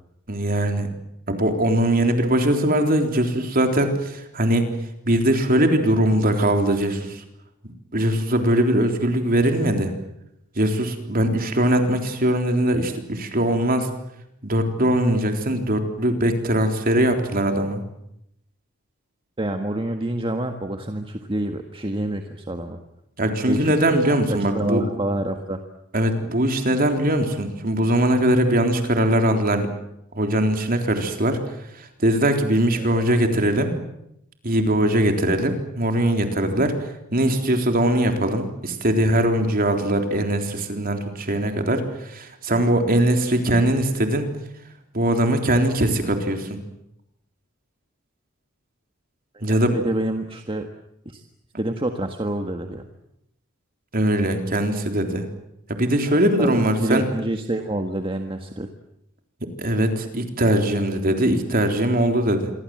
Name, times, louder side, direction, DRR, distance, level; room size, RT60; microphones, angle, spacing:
voice 1, 0.3-0.9 1.3-4.7 5.1-7.2 7.9-9.9 10.6-13.9 14.4-17.8 23.2-24.8 25.9-29.7 30.1-31.4 31.7-33.7 34.4-44.3 44.9-46.6 49.4-49.8 53.9-55.3 55.7-57.0 59.6-62.5, right 1 dB, 45° right, 5 dB, 3.7 m, -21 dB
voice 2, 19.4-22.8 23.5-23.9 24.3-25.6 32.8-33.0 49.3-50.7 51.0-51.2 51.6-52.9 56.1-58.7, right 1 dB, 25° right, 5 dB, 1.6 m, -28 dB
27.5 x 23.5 x 7.8 m, 0.81 s
head